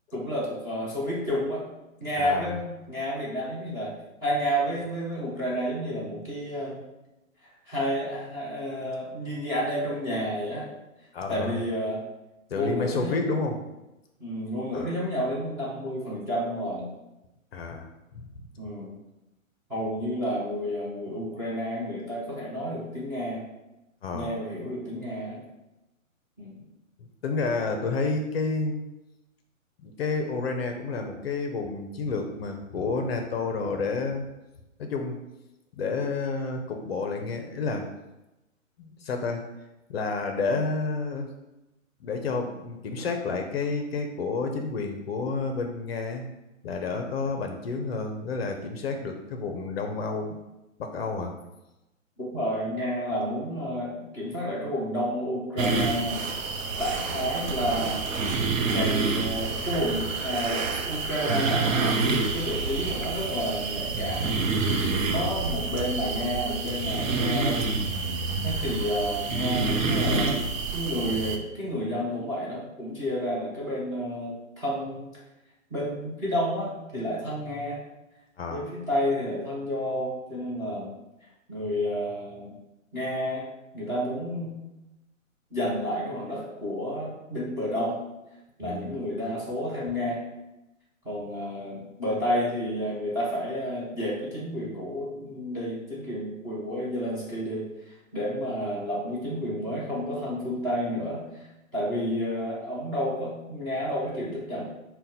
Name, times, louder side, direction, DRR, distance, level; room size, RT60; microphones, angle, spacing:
voice 1, 0.1-1.7 2.0-3.9 4.2-6.8 7.7-10.7 11.3-12.0 12.5-13.4 14.2-16.9 18.6-19.0 19.7-23.4 24.1-25.4 26.4-26.6 52.2-56.2 56.8-58.0 58.7-61.7 62.0-64.3 65.1-67.6 68.4-70.4 70.7-75.1 75.7-77.8 78.5-80.9 81.5-82.5 82.9-83.5 83.7-84.6 85.5-88.0 88.6-90.2 91.0-97.6 98.1-101.4 101.7-104.6, equal, 10° right, -10 dB, 0.5 m, -30 dB
voice 2, 2.2-2.6 11.1-11.6 12.5-13.6 14.7-14.9 17.5-18.3 24.0-24.3 27.0-28.8 29.8-34.3 34.8-35.2 35.8-37.8 38.8-39.4 39.9-41.3 42.0-46.2 46.6-50.4 50.8-51.3 65.1-65.4 78.4-78.7 88.6-88.9, left 4 dB, 50° left, 4 dB, 0.5 m, -30 dB
sound 1, 55.6-71.4, right 3 dB, 70° right, 0.6 m, -28 dB
3.9 x 2.2 x 4.0 m, 0.95 s
hypercardioid pair, 140°, 41 cm